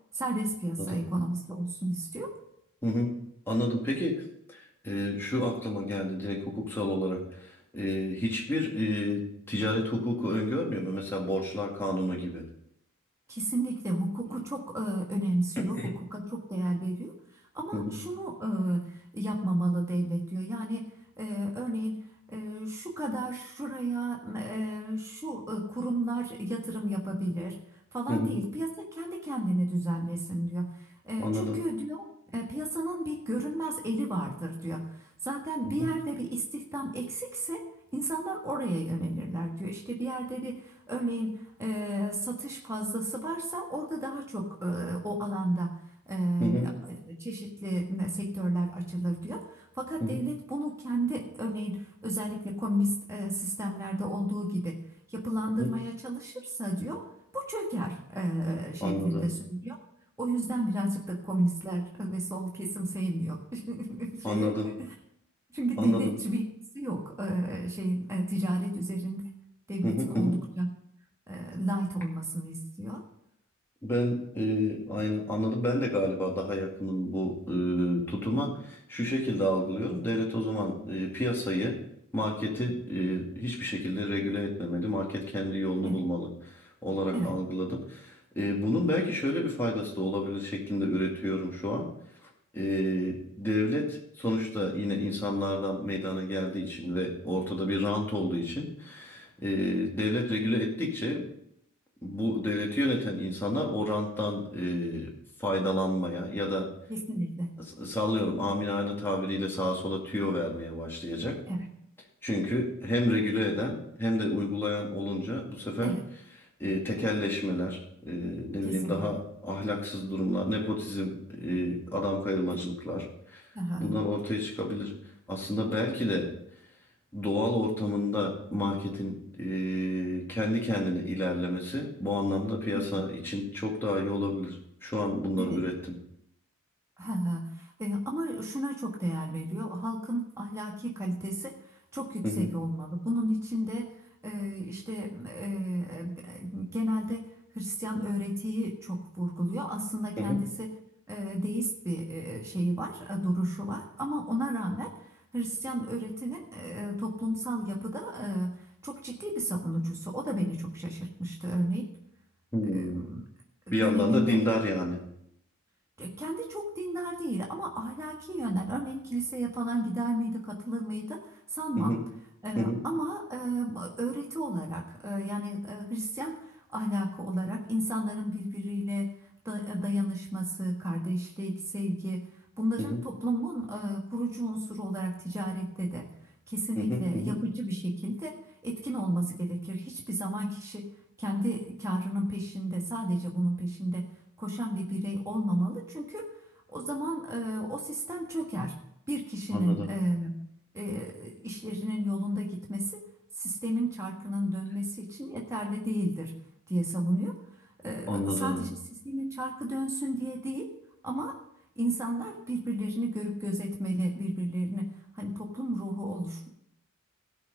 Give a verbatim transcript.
Serbest piyasa ekonomisi olsun istiyor. Hı hı, anladım. Peki, eee, şu aklıma geldi direkt hukuksal olarak. Eee, hiçbir, eee, ticaret hukuku öngörmüyor mu? Mesela borçlar kanunu gibi. Kesinlikle hukuku çok e, önemsiyor, hukuka çok değer veriyor. Ama Hı hı. şunu e, yapmamalı devlet diyor. Yani e, örneğin e, şu kadar şuraya e, şu e, kurumlar yatırım yapabilir Hı falan hı. değil. Piyasa kendi kendini düzenlesin diyor. E, Anladım. çünkü diyor e, piyasanın bir görünmez eli vardır diyor. Zaten Hı bir hı. yerde bir istihdam eksikse insanlar oraya yönelirler diyor. İşte bir yerde bir örneğin e, satış fazlası varsa orada daha çok e, o alanda Hı hı. e, çeşitli sektörler açılır diyor. Hı Fakat hı. devlet bunu kendi örneğin özellikle komünist e, sistemlerde olduğu gibi Hı hı. yapılandırmaya çalışırsa diyor bu çöker e, şeklinde Anladım. söylüyor. O yüzden birazcık da komünistler ve sol kesim sevmiyor. Şeyi. Anladım. Çünkü devlet Anladım. bilgisi yok e, şeyin e, ticaret üzerinde Hı hı. devletin Hı hı. oldukça e, light olmasını istiyor. Ben e, aynı anladım. Ben de galiba daha yakınım bu e, tutuma. Şu şekilde algılıyorum. Devlet o zaman e, piyasayı, marketi e, hiçbir şekilde regüle etmemeli. Market kendi yolunu Evet, bulmalı olarak evet. algıladım. E, bunun belki şöyle bir faydası da olabilir şeklinde üretiyorum şu an. E, Devlet sonuçta yine insanlardan meydana geldiği için ve ortada bir rant olduğu için e, devlet regüle ettikçe bu devleti yöneten insanlar o ranttan e, faydalanmaya ya da Kesinlikle. s- sallıyorum amiyane tabiriyle sağa sola tüyo vermeye başlayacak. Evet, Çünkü hem regüle eden hem de uygulayan olunca bu sefer evet. e, tekelleşmeler, e, ne bileyim Kesinlikle. daha ahlaksız durumlar, nepotizm, e, adam kayırmacılıklar bunlar Aha, ortaya çıkabilir. Aslında belki de doğal ortamında marketin e, kendi kendine ilerlemesi bu anlamda piyasa için çok daha iyi olabilir. Şu an bunları evet. ürettim. Ha, ha. E, ama şuna çok değer veriyor. Halkın ahlaki kalitesi çok Hı hı. yüksek olmalı. Bunun için de e, işte e, genelde Hristiyan öğretiyi çok vurguluyor. Aslında Hı hı. kendisi e, deist bir e, şeyi var, e, duruşu var. Ama ona rağmen Hristiyan öğretinin e, toplumsal yapıda e, çok ciddi bir savunucusu. O da beni çok şaşırtmıştı örneğin. E, Hmm. Bir yandan da döneminde dindar yani. kendi çok dindar değil ama ahlaki yönden örneğin kiliseye falan gider miydi, katılır mıydı Hı hı. sanmam. Hı Ee, hı. ama e, öğreti olarak e, yani e, Hristiyan ahlakı olarak insanların birbiriyle da- dayanışması, kardeşlik, sevgi Hı bunların hı. toplumun e, kurucu unsuru olarak ticarette de Hı hı. kesinlikle Hı hı. yapıcı bir şekilde etkin olması gerekir. Hiçbir zaman kişi kendi karının peşinde, sadece bunun peşinde koşan bir birey olmamalı. Çünkü o zaman e, o sistem çöker. Bir kişinin Anladım. e, e, işlerinin yolunda gitmesi sistemin çarkının dönmesi için yeterli değildir diye savunuyor. E, sadece Anladım. sistemin çarkı dönsün diye değil ama insanlar birbirlerini görüp gözetmeli, birbirlerini hani toplum ruhu oluşsun.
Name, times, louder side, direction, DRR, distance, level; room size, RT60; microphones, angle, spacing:
voice 1, 0.1-2.3 13.3-17.1 17.5-27.6 27.9-32.0 32.3-45.8 46.1-54.8 55.1-57.0 57.3-59.8 60.2-64.9 65.5-66.5 66.7-69.2 69.7-70.7 71.3-73.0 85.8-86.0 87.1-87.4 106.9-107.5 111.5-111.7 115.8-116.0 118.6-119.0 122.5-122.6 123.5-123.9 132.7-133.0 135.4-135.6 137.0-141.6 141.9-143.9 144.2-147.3 147.5-150.7 151.1-154.9 155.3-158.5 158.8-161.9 162.7-163.2 163.7-164.4 166.0-171.9 172.4-179.1 179.4-182.2 182.6-186.1 186.5-188.3 188.6-190.9 191.2-194.0 194.4-196.3 196.7-198.7 199.1-200.3 200.7-203.0 203.4-206.3 206.7-207.3 207.8-208.7 209.0-210.7 211.0-211.3 211.8-214.9 215.1-216.5, right 1 dB, 15° right, -1 dB, 1.5 m, -32 dB
voice 2, 2.8-3.1 3.5-12.4 15.7-15.9 17.7-18.0 28.1-28.4 31.2-31.6 35.6-35.9 46.4-46.7 50.0-50.2 55.6-55.7 58.8-59.3 64.2-64.7 65.8-66.2 69.8-70.4 73.8-81.8 82.1-91.9 92.5-101.3 102.0-105.1 105.4-106.7 107.8-111.4 112.2-115.9 116.6-123.1 123.3-123.4 123.8-124.9 125.3-126.3 127.1-135.8 142.2-142.5 150.2-150.4 162.5-163.0 163.7-165.0 171.8-172.0 172.6-172.8 182.9-183.0 186.8-187.4 199.5-199.9 208.1-208.7, left 1 dB, 10° left, -2 dB, 2.3 m, -30 dB
16.5 x 5.9 x 5.4 m, 0.75 s
head